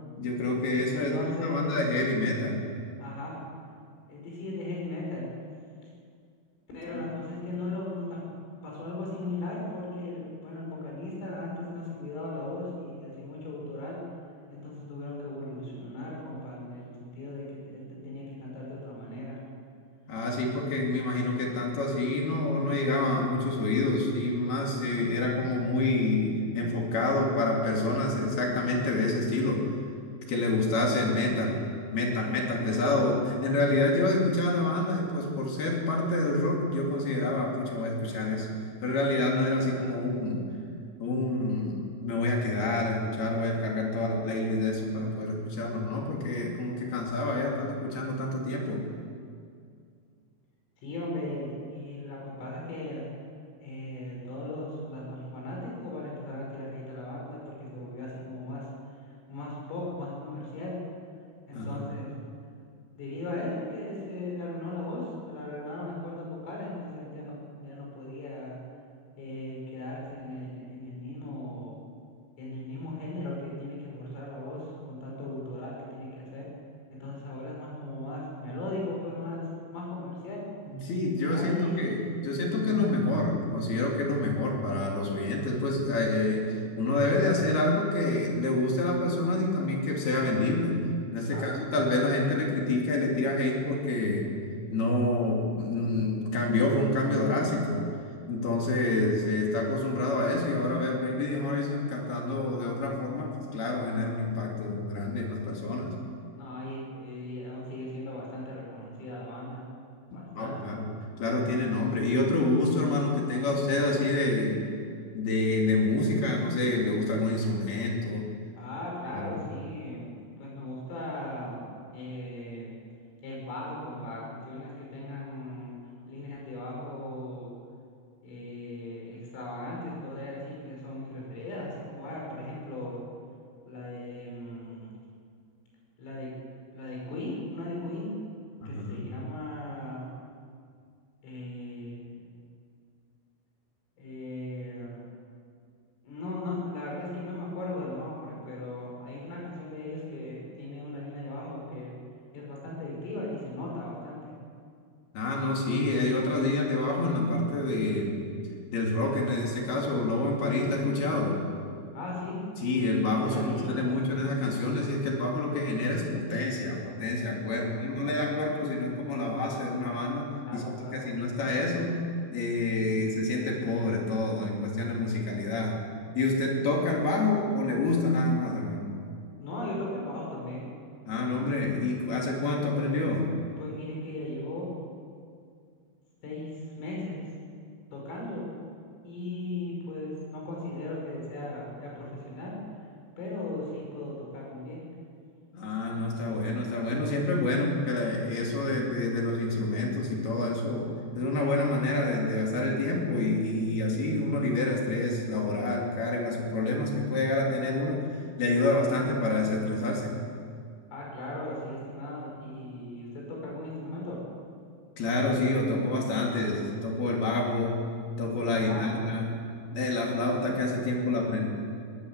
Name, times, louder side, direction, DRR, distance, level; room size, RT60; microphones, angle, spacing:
voice 1, 0.2-2.6 6.9-7.1 20.1-29.7 30.3-31.6 31.9-40.5 41.0-48.9 61.5-61.8 80.7-90.8 91.1-94.3 94.7-97.9 98.3-106.0 110.1-110.9 111.2-114.6 115.1-118.3 119.1-119.4 138.6-139.0 155.1-158.2 158.7-161.4 162.6-170.6 170.9-172.0 172.3-175.8 176.2-178.9 181.1-183.3 195.5-208.1 208.4-210.2 215.0-217.8 218.2-219.4 219.7-221.5, left 2 dB, 55° left, 0 dB, 4.7 m, -28 dB
voice 2, 0.9-1.7 3.0-3.4 4.1-5.3 6.7-8.3 8.6-14.0 14.5-19.4 50.8-53.1 53.6-58.7 59.3-60.8 61.5-62.1 63.0-68.6 69.2-71.8 72.4-76.5 77.0-79.4 79.7-80.5 81.2-81.7 82.5-82.8 91.3-91.6 106.4-109.6 110.1-110.6 118.6-122.7 123.2-125.7 126.1-127.5 128.2-133.0 133.7-134.9 136.0-136.3 136.7-138.1 138.7-140.1 141.2-142.2 144.0-145.0 146.0-151.9 152.3-154.3 161.9-162.4 163.2-163.9 167.5-168.0 168.4-169.0 170.5-171.1 172.9-173.0 179.4-180.7 183.6-184.7 186.2-187.2 187.9-188.4 189.0-192.6 193.2-194.8 210.9-214.2 218.6-219.0 220.8-221.4, left 2 dB, 85° left, -2 dB, 8.4 m, -37 dB
21.5 x 17.0 x 8.3 m, 2.2 s
omnidirectional pair, 5.7 m